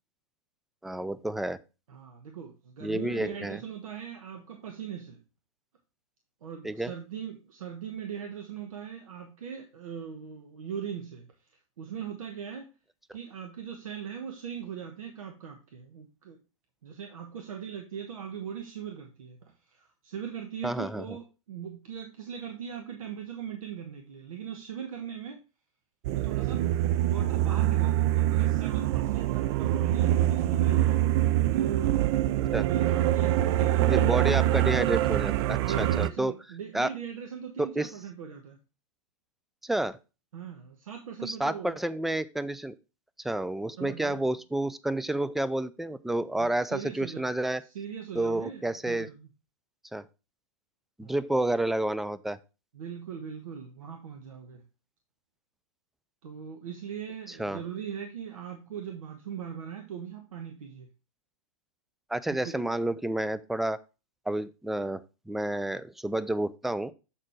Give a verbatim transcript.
हाँ वो तो है। हाँ देखो, ये गर्मी भी में एक है। डिहाइड्रेशन होता है आपका पसीने से, और ठीक है। सर्दी सर्दी में डिहाइड्रेशन होता है आपके यूरिन से। उसमें होता क्या है अच्छा। कि आपके जो सेल है वो श्रिंक हो जाते हैं कांप कांप के। क- जैसे आपको सर्दी लगती है तो आपकी बॉडी शिवर करती है। शिविर करती है हाँ हाँ तो हाँ वो, हाँ। वो क्या- किस लिए करती है? आपके टेम्परेचर को मेंटेन करने के लिए। लेकिन उस शिविर करने में थोड़ा सा वाटर बाहर निकल जाता है, अगर सेल ऊपर नहीं ऊपर नहीं रिलीज होता है तो अच्छा, वही ये ये डिहाइड्रेशन बॉडी कहलाता आपका है। डिहाइड्रेट हो जाता है। अच्छा अच्छा, तो डिहाइड्रेशन डि, आ, नहीं, डिहाइड्रेशन तो तीन तो चार इस परसेंट पे हो जाता है। अच्छा, हाँ, सात तो परसेंट पे तो सात परसेंट में कंडीशन। अच्छा, उसमें हाँ क्या वो उसको उस कंडीशन को क्या बोलते हैं मतलब, और ऐसा सीरियस हो सिचुएशन आ जाए, जाए सीरियस हो तो जाओगे कैसे? फिर। अच्छा, हाँ, ड्रिप वगैरह लगवाना होता है? बिल्कुल बिल्कुल वहां पहुंच जाओगे। तो इसलिए अच्छा जरूरी है कि आपको जब बाथरूम बार बार आए तो भी आप पानी पीजिए। अच्छा, जैसे मान लो कि मैं थोड़ा अभी अ, मैं सुबह जब उठता हूँ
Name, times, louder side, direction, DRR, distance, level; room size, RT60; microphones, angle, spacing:
voice 1, 0.8-1.6 2.8-3.6 6.6-6.9 20.6-21.0 32.5-32.7 33.7-36.3 36.7-36.9 37.6-37.9 39.6-40.0 41.2-42.7 43.2-47.6 48.1-49.1 49.9-50.0 51.0-52.4 57.4-57.6 62.1-63.8 64.3-66.9, right 1 dB, ahead, 16 dB, 0.3 m, -30 dB
voice 2, 1.9-5.2 6.4-12.7 13.1-16.4 16.8-25.4 26.1-26.7 27.0-31.0 31.5-32.1 32.6-34.7 35.6-38.6 40.3-41.7 43.8-44.3 46.4-47.3 47.6-49.3 51.0-51.1 52.7-54.6 56.2-60.9 62.3-62.7, right 8 dB, 75° right, 4 dB, 1.2 m, -40 dB
sound 1, 26.0-36.1, right 13 dB, 50° right, 0.5 m, -25 dB
7.5 x 4.3 x 4.5 m, 0.30 s
hypercardioid pair, 115°, 18 cm